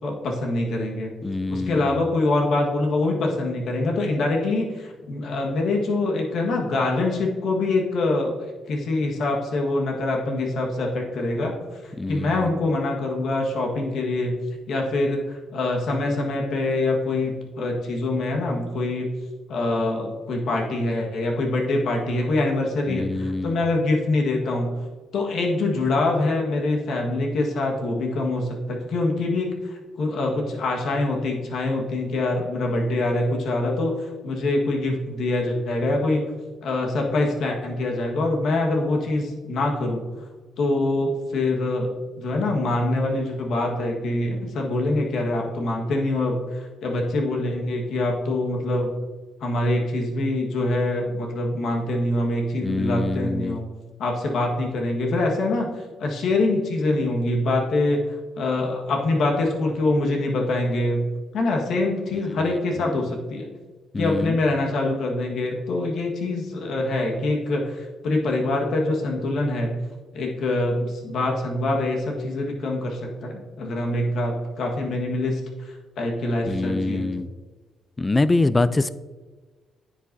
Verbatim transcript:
प- पसंद नहीं करेंगे। उसके अलावा हम्म। कोई और बात बोलूंगा वो भी पसंद नहीं करेंगे। तो इनडायरेक्टली मेरे जो एक है ना गार्जियनशिप को भी एक अ, किसी हिसाब से वो नकारात्मक हिसाब से अफेक्ट करेगा कि मैं हम्म। उनको मना करूंगा शॉपिंग के लिए, या फिर समय समय पे, या कोई अ, चीजों में है ना, कोई अ, कोई पार्टी है या कोई बर्थडे पार्टी है, कोई एनिवर्सरी है, तो हम्म। मैं अगर गिफ्ट नहीं देता हूँ, तो एक जो जुड़ाव है मेरे फैमिली के साथ वो भी कम हो सकता है, क्योंकि उनकी भी एक कु- अ, कुछ आशाएं होती, इच्छाएं होती हैं कि यार मेरा बर्थडे आ रहा है, कुछ आ रहा है, तो मुझे कोई गिफ्ट दिया जाएगा या कोई सरप्राइज प्लान किया जाएगा। और मैं अगर वो चीज ना करूं, तो फिर जो है ना, मानने वाली जो बात है कि सब बोलेंगे कि अरे आप तो मानते नहीं हो अब, या बच्चे बोलेंगे कि आप तो मतलब हमारी एक चीज भी जो है मतलब मानते नहीं हो, हमें एक चीज भी दिलाते नहीं हम्म। हो, आपसे बात नहीं करेंगे। फिर ऐसा है ना, शेयरिंग चीजें नहीं होंगी, बातें अ, अपनी बातें स्कूल की वो मुझे नहीं बताएंगे, है ना। सेम चीज हर एक के साथ हो सकती है कि अपने हम्म। में रहना चालू कर देंगे। तो ये चीज अ, है कि एक पूरे परिवार का जो संतुलन है, एक अ, बात संवाद है, ये सब चीजें भी कम कर सकता है अगर हम एक का, काफी मिनिमलिस्ट टाइप की लाइफस्टाइल जिए तो। हम्म। मैं भी इस बात से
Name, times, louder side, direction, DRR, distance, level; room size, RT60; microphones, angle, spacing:
voice 1, 0.0-1.1 1.5-11.5 11.8-14.4 14.7-19.1 19.5-24.7 25.1-33.9 34.2-36.2 36.6-40.0 40.6-41.9 42.2-49.0 49.4-53.7 54.0-55.7 56.0-58.0 58.4-63.5 64.0-69.7 70.1-77.2, left 2 dB, 70° left, 1 dB, 1.6 m, -24 dB
voice 2, 1.2-2.0 12.0-12.5 22.9-23.6 52.6-53.6 62.3-62.5 62.8-62.9 63.9-64.4 76.4-77.3 78.0-78.9, left 2 dB, 20° left, 16 dB, 0.3 m, -25 dB
9.7 x 7.4 x 2.7 m, 1.3 s
cardioid pair, 90°, 0 cm